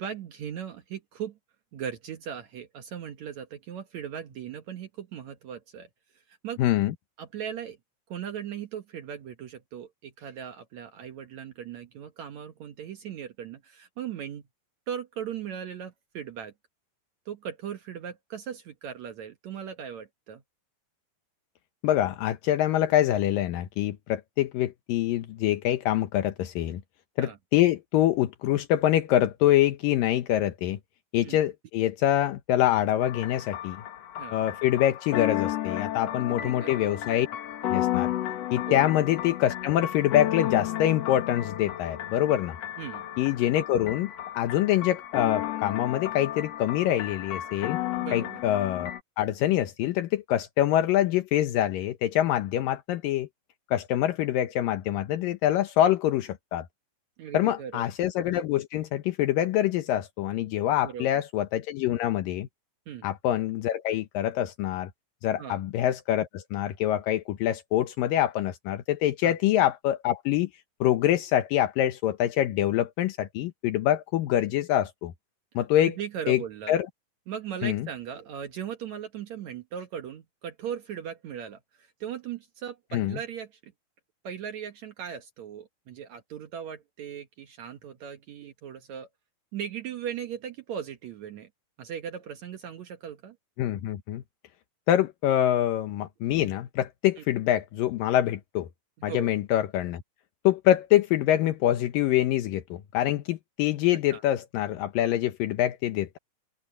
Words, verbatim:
Feedback घेणं हे खूप गरजेचं आहे असं म्हटलं जातं किंवा फीडबॅक देणं पण हे खूप महत्वाचं आहे. मग हं. आपल्याला कोणाकडनंही तो फीडबॅक भेटू शकतो, एखाद्या आपल्या आई वडिलांकडनं किंवा कामावर कोणत्याही सिनियर कडनं. मग मेंटॉर कडून मिळालेला फीडबॅक, तो कठोर फीडबॅक कसा स्वीकारला जाईल, तुम्हाला काय वाटतं? बघा, आजच्या टायमाला काय झालेलं आहे ना, की प्रत्येक व्यक्ती जे काही काम करत असेल, तर हा. ते तो उत्कृष्टपणे करतोय की नाही करत आहे, याच्या याचा त्याला आढावा घेण्यासाठी हा. अ, फीडबॅकची गरज असते. आता आपण अगदी मोठे-मोठे खरं. व्यवसाय बघितले असणार, की हो. त्यामध्ये ते कस्टमर फीडबॅकला जास्त इम्पोर्टन्स देत आहेत, बरोबर ना? हम्म. की जेणेकरून अजून त्यांच्या अ, कामामध्ये काहीतरी कमी राहिलेली असेल, काही बरोबर. अ, अडचणी असतील, तर ते कस्टमरला जे फेस झाले, त्याच्या माध्यमातनं ते कस्टमर फीडबॅकच्या माध्यमातून ते त्याला सॉल्व्ह करू शकतात. तर अगदी मग खरं. अशा सगळ्या गोष्टींसाठी फीडबॅक गरजेचा असतो आणि जेव्हा आपल्या बरोबर. स्वतःच्या जीवनामध्ये हम्म. आपण जर काही करत असणार, जर हा. अभ्यास करत असणार किंवा काही कुठल्या स्पोर्ट्समध्ये आपण असणार, तर हा. त्याच्यातही आप आपली प्रोग्रेससाठी, आपल्या स्वतःच्या डेव्हलपमेंटसाठी फीडबॅक खूप गरजेचा असतो. मग तो एक अगदी खरं एक बोललात. तर मग मला एक हं. सांगा, अ, जेव्हा तुम्हाला तुमच्या मेंटॉर कडून कठोर फीडबॅक मिळाला, तेव्हा तुमचा हं. पहिला रिॲक्शन पहिला रिॲक्शन काय असतो हो? म्हणजे आतुरता वाटते, की शांत होता, की थोडंसं निगेटिव्ह वेने घेता, की पॉझिटिव्ह वेने? असा एखादा प्रसंग सांगू शकाल का? हं, हं, हं. तर अ, म मी ना प्रत्येक हं. फीडबॅक जो मला भेटतो हो. माझ्या मेंटॉरकडनं, तो प्रत्येक फीडबॅक मी पॉझिटिव्ह वेनीच घेतो. कारण की ते जे अच्छा. देत असणार आपल्याला जे फीडबॅक ते देतात.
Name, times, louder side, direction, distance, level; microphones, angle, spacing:
voice 1, 0.0-1.4 1.7-5.9 6.3-6.6 7.2-7.8 8.1-14.4 14.9-16.5 17.3-20.4 27.2-27.4 31.2-31.4 34.2-34.5 36.1-36.8 38.7-38.8 42.8-43.0 47.9-48.4 57.2-57.9 60.8-61.1 62.9-63.1 65.4-65.6 69.2-69.4 75.8-76.7 77.3-83.7 84.2-89.1 89.5-91.5 91.8-93.4 97.2-97.3 99.1-99.3 104.1-104.2, right 8 dB, 60° right, 2.3 m, -38 dB
voice 2, 6.6-6.9 21.8-26.8 27.2-30.8 31.1-33.8 34.3-37.3 37.7-38.1 38.5-42.6 43.2-47.8 48.1-48.9 49.2-53.3 53.7-56.7 57.3-62.5 63.0-64.9 65.2-70.5 70.8-75.1 75.6-75.9 76.3-76.4 76.7-76.9 77.6-77.9 82.9-83.2 93.6-94.2 94.9-98.7 99.0-100.0 100.4-106.2, left 12 dB, 80° left, 2.6 m, -25 dB
sound 1, 33.0-49.0, left 12 dB, 60° left, 2.0 m, -33 dB
omnidirectional pair, 4.0 m